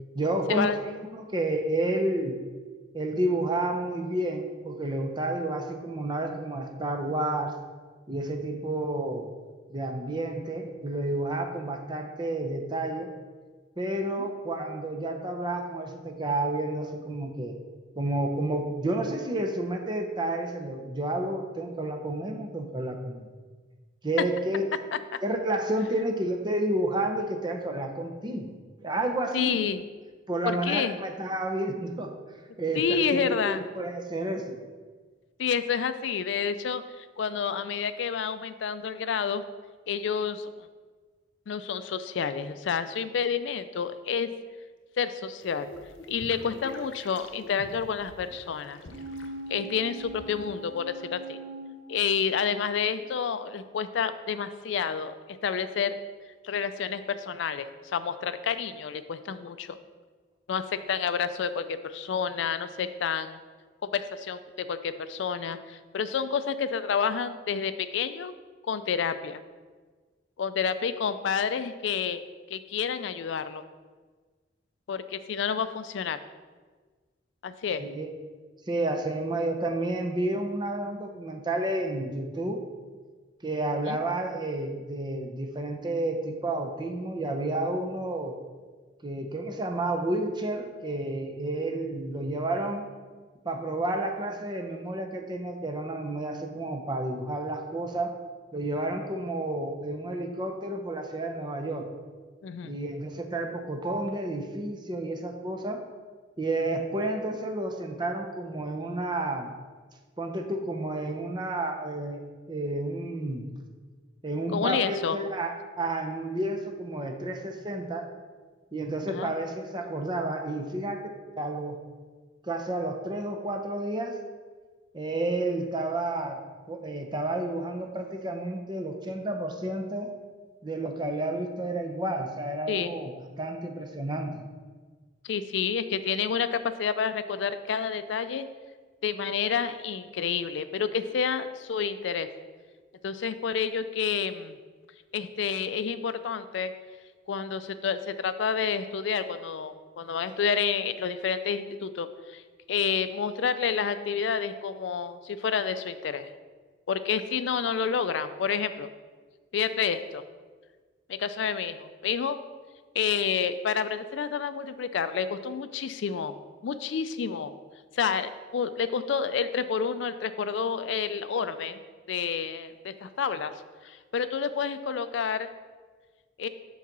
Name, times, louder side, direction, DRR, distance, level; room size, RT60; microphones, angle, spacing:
voice 1, 0.1-0.7 1.0-2.4 2.9-7.5 8.1-9.3 9.7-13.1 13.8-17.6 17.9-23.3 24.0-24.7 25.2-28.6 28.8-29.7 30.3-32.1 32.6-34.6 77.8-78.1 78.7-82.6 83.4-88.4 89.0-92.8 93.4-98.1 98.5-101.9 102.6-105.8 106.4-109.5 110.2-113.5 114.2-118.1 118.7-121.0 121.4-121.8 122.4-124.2 124.9-126.4 126.7-130.1 130.6-133.1 133.4-134.4, right 1 dB, 25° right, 4 dB, 0.7 m, -30 dB
voice 2, 29.3-29.8 30.5-31.0 32.7-33.6 35.4-39.4 39.9-40.5 41.5-44.3 45.0-45.7 46.1-48.8 49.5-51.4 51.9-56.0 56.4-59.8 60.5-63.4 63.8-68.3 68.7-69.4 70.4-72.2 72.5-73.6 74.9-76.2 77.4-77.8 83.8-84.0 102.4-102.8 114.5-115.2 119.1-119.3 132.7-132.9 135.2-138.5 139.0-142.3 143.0-144.6 145.1-146.7 147.3-152.4 152.7-156.3 156.9-158.9 159.5-160.2 161.1-162.4 163.0-166.3 166.6-167.5 167.9-171.8 172.1-173.5 173.8-175.5 176.4-176.5, left 6 dB, 70° left, 12 dB, 0.4 m, -29 dB
sound 1, 45.4-50.8, left 2 dB, 85° left, 0.8 m, -47 dB
sound 2, 48.8-52.6 53.0-53.1, right 3 dB, 55° right, 1.3 m, -42 dB
7.3 x 4.0 x 6.0 m, 1.4 s
head